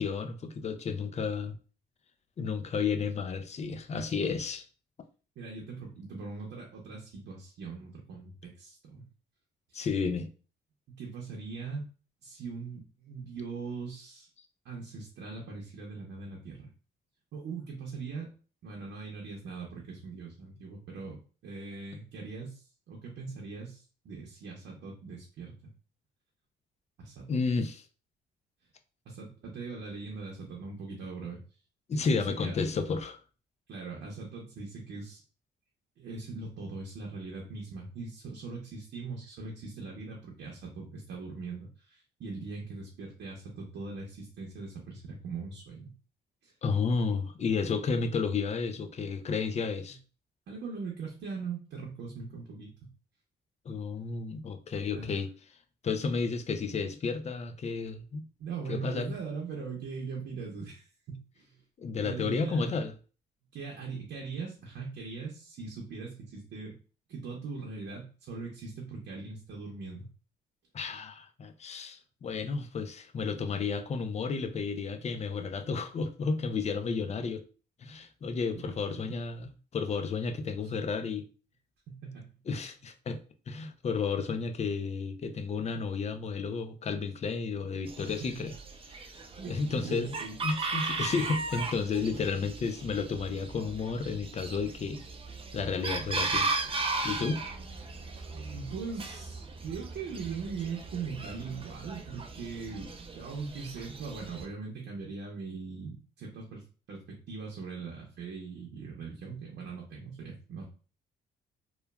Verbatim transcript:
un poquito che nunca, nunca viene mal, sí, así es. Mira, yo te, pro- te propongo otra, otra situación, otro contexto. Sí, dime. ¿Qué pasaría si un dios ancestral apareciera de la nada en la Tierra? O, uh, ¿qué pasaría? Bueno, no, ahí no harías nada porque es un dios antiguo, pero eh, ¿qué harías o qué pensarías de si Azatoth despierta? Azatoth. Mm, Azat- te digo la leyenda de Azatoth, ¿no? Un poquito breve. Se sí, dame dice que, a- contexto, por favor. claro, Azatoth se dice que es, es lo todo, es la realidad misma. Y so- solo existimos y solo existe la vida porque Azatoth está durmiendo. Y el día en que despierte Azatoth, toda la existencia desaparecerá como un sueño. Oh, ¿y eso qué mitología es o qué creencia es? Algo Lovecraftiano, terror cósmico un poquito. Oh, ok, ok. Ajá. Entonces tú me dices que si se despierta, ¿qué, No, qué va a bueno, no harías pasar? nada, ¿no? Pero ¿qué, qué opinas? De ¿Qué la teoría como haría, tal. qué, harí- qué harías, ajá, qué harías si supieras que existe, que toda tu realidad solo existe porque alguien está durmiendo? Ah, bueno, pues me lo tomaría con humor y le pediría que mejorara todo, que me hiciera millonario. Oye, por favor, sueña, por favor, sueña que tengo un Ferrari. Por favor, sueña que, que tengo una novia modelo Calvin Klein o de Victoria's Secret. Entonces, Sí. sí, entonces literalmente es- me lo tomaría con humor en el caso de que la realidad fuera así. ¿Y tú? Pues creo que yo iría como tal igual, porque aunque sepa, bueno, obviamente cambiaría mi ciertas pers- perspectivas sobre la fe y, y religión, que bueno, no tengo, soy ag- no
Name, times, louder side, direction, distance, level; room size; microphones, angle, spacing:
voice 1, 0.0-1.5 2.4-4.7 9.7-10.3 27.3-27.8 31.9-33.2 46.6-50.0 53.7-55.3 55.8-58.2 58.7-59.1 61.8-62.9 70.7-77.4 77.8-81.3 82.5-83.2 83.5-88.5 88.9-89.1 89.5-90.1 90.4-95.0 95.5-96.5 97.0-97.4, left 5 dB, 35° left, 0.4 m, -32 dB
voice 2, 5.4-9.1 9.7-9.9 10.9-11.8 12.2-14.3 14.6-16.7 17.3-18.3 18.6-25.5 27.0-27.4 29.1-31.4 31.9-32.5 33.7-35.2 36.0-45.9 46.4-46.5 49.8-49.9 50.5-52.9 54.9-55.1 58.4-61.6 62.0-62.7 63.5-66.8 67.1-70.1 78.5-79.1 81.9-82.3 88.2-88.5 89.4-90.4 98.3-102.9 103.1-110.6, right 4 dB, 65° right, 0.7 m, -41 dB
Chicken rooster, 87.9-104.4, right 3 dB, 30° right, 0.4 m, -37 dB
3.0 x 2.2 x 2.2 m
cardioid pair, 90°, 20 cm